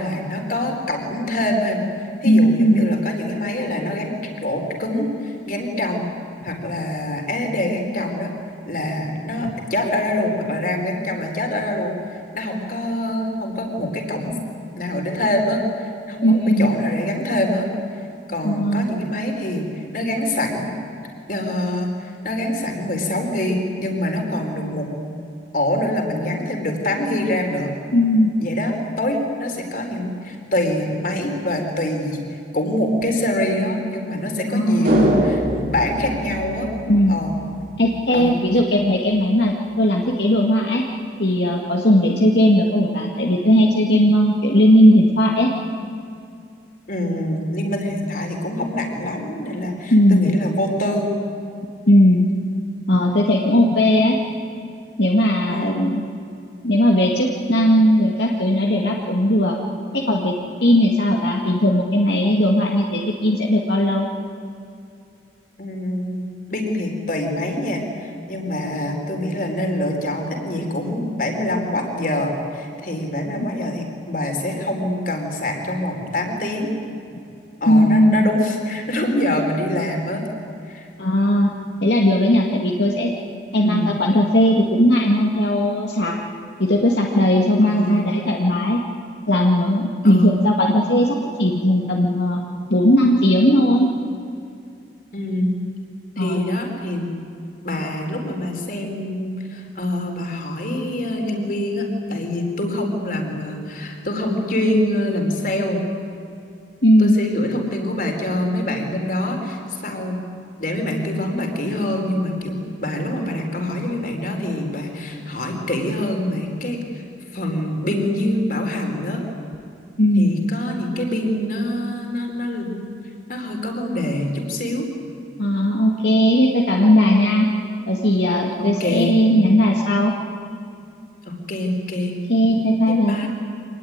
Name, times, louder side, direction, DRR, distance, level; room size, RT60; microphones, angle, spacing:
voice 1, 0.0-6.1 6.4-8.3 8.6-12.0 12.3-14.3 14.7-17.7 18.3-20.7 21.3-24.9 25.5-27.7 28.4-36.7 37.1-37.4 38.1-38.6 46.9-51.1 55.5-55.9 65.6-76.7 77.6-80.2 80.7-80.9 83.6-83.9 87.6-88.1 90.0-90.4 95.1-95.6 96.2-97.1 97.6-105.8 107.0-110.2 110.6-117.0 117.3-119.2 120.2-122.9 123.3-124.9 128.6-129.2 131.2-132.2 133.1-133.3, left 1 dB, 50° left, 2 dB, 4.5 m, -25 dB
voice 2, 2.2-2.9 16.2-16.7 18.4-18.9 27.9-28.3 34.5-35.2 36.9-37.2 37.7-40.8 41.2-45.5 49.9-50.3 51.9-52.2 52.9-54.2 55.0-56.0 56.6-59.6 59.9-60.3 60.6-64.1 77.7-78.3 81.0-81.5 81.8-83.1 83.5-86.2 86.6-88.8 89.3-92.4 92.7-93.9 96.2-96.4 106.8-107.1 120.0-120.4 125.4-127.5 127.9-130.1 132.3-133.3, equal, 70° left, 0 dB, 2.1 m, -17 dB
sound 1, 34.8-37.3 37.6-37.7, equal, 50° right, 3.9 m, -23 dB
26.0 x 20.0 x 9.7 m, 2.5 s
head